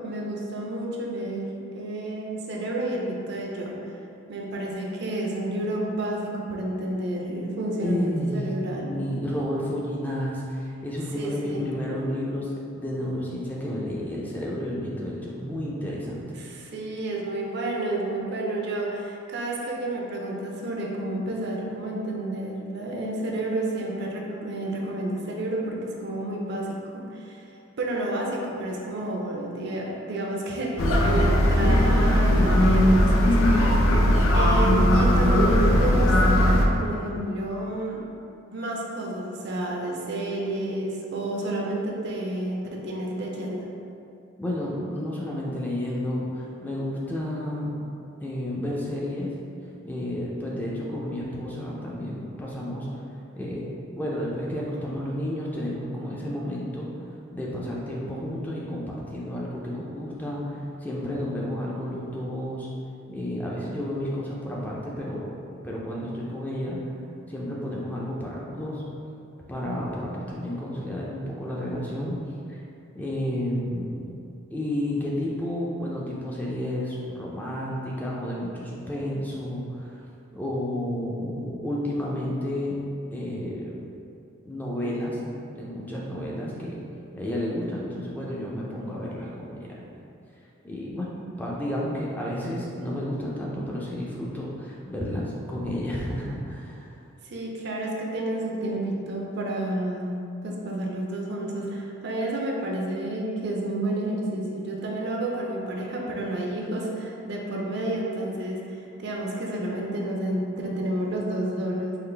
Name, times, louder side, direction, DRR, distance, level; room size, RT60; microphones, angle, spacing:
voice 1, 0.0-3.8 4.3-8.9 11.1-11.6 16.4-27.4 27.8-38.0 38.5-43.7 97.2-112.0, right 1 dB, 55° right, -1 dB, 0.5 m, -30 dB
voice 2, 7.8-8.4 8.8-12.5 12.8-16.2 44.4-47.7 48.2-49.3 49.8-52.9 53.4-53.7 54.0-56.9 57.3-62.7 63.1-65.3 65.6-66.9 67.3-68.8 69.5-72.1 72.5-72.6 72.9-74.0 74.5-80.0 80.3-82.8 83.1-83.7 84.4-85.2 85.5-86.8 87.1-89.7 90.6-91.1 91.4-96.9, left 1 dB, 10° left, -5 dB, 0.4 m, -31 dB
sound 1, 30.8-36.7, equal, 85° left, 0.5 m, -19 dB
3.8 x 2.5 x 3.3 m, 2.6 s
head